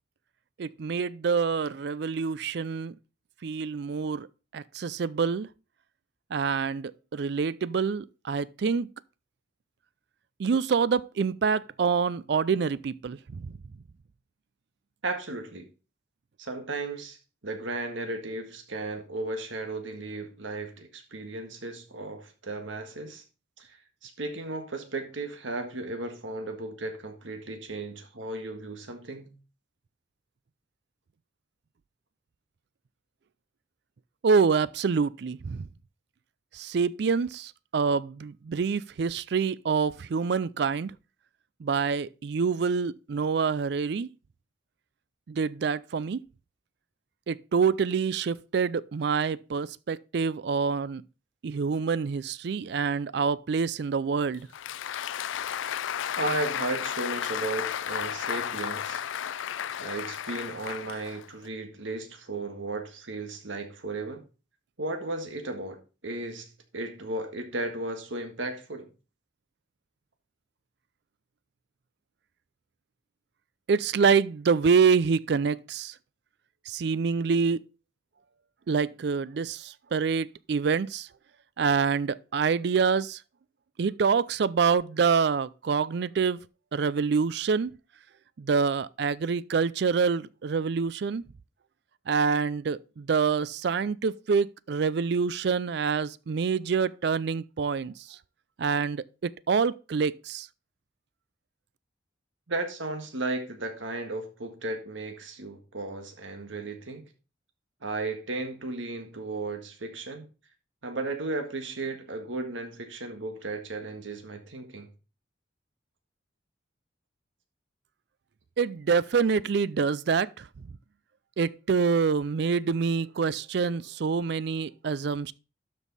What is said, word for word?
It made the revolution feel more accessible and relatable. I think you saw the impact on ordinary people. Absolutely. Sometimes the grand narratives can overshadow the live- lived experiences of the masses. Speaking of perspective, have you ever found a book that completely changed how you view something? Oh, absolutely. Sapiens, A B- Brief History of Humankind by Yuval Noah Harari did that for me. It totally shifted my perspective on human history and our place in the world. I have heard so much about uh, Sapiens. Uh, it's been on my to read list for what feels like forever. What was it about? Is it, wa- it that was so impactful? It's like the way he connects seemingly like uh, disparate events and ideas. He talks about the cognitive revolution, the agricultural revolution, and the scientific revolution as major turning points, and it all clicks. That sounds like the kind of book that makes you pause and really think. I tend to lean towards fiction, uh, but I do appreciate a good non-fiction book that challenges my thinking. It definitely does that. It uh, made me question so many assumptions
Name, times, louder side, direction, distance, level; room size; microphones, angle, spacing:
voice 1, 0.6-2.9 3.4-4.3 4.5-5.5 6.3-8.9 10.4-13.5 34.2-35.7 36.5-40.9 41.6-44.1 45.3-46.2 47.3-51.0 51.4-54.5 73.7-75.9 76.7-77.6 78.7-81.1 81.6-83.2 83.8-86.4 86.7-87.7 88.4-91.2 92.1-98.2 98.6-100.5 118.6-120.5 121.4-125.3, right 5 dB, 55° right, 0.4 m, -26 dB
voice 2, 15.0-15.7 16.4-17.2 17.4-23.2 23.6-29.4 56.2-59.0 59.8-64.2 64.8-68.9 102.5-107.1 107.8-110.3 110.8-114.9, right 2 dB, 80° right, 1.7 m, -35 dB
Applause, 54.3-61.5, left 9 dB, 80° left, 0.4 m, -33 dB
12.5 x 5.4 x 4.1 m
head